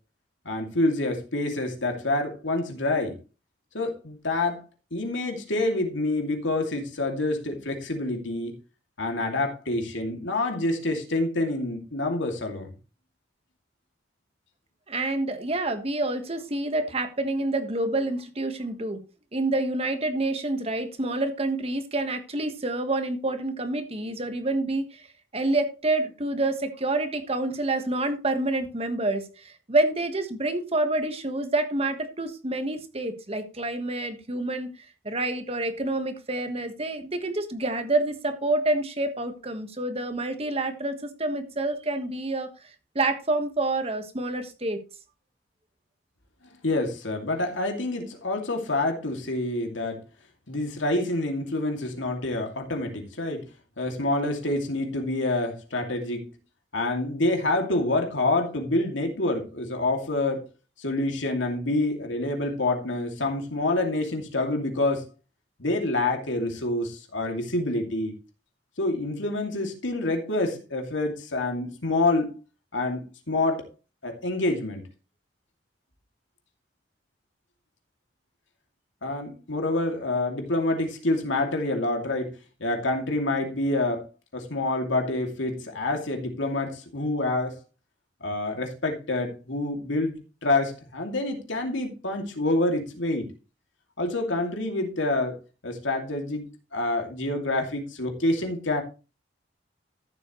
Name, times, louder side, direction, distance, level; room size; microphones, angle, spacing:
voice 1, 0.4-3.2 3.7-4.6 4.9-8.5 9.0-12.7 46.6-50.0 50.5-53.5 53.8-56.3 56.7-60.5 60.8-65.1 65.6-68.1 68.8-72.3 72.7-73.7 74.0-74.9 79.0-82.3 82.6-84.1 84.3-87.6 88.2-90.2 90.4-93.3 94.0-95.4 95.6-98.8, left 2 dB, 85° left, 2.5 m, -27 dB
voice 2, 14.9-19.0 19.3-25.1 25.3-34.7 35.0-42.5 42.9-44.8, right 2 dB, 30° right, 1.4 m, -28 dB
14.0 x 7.6 x 3.1 m
head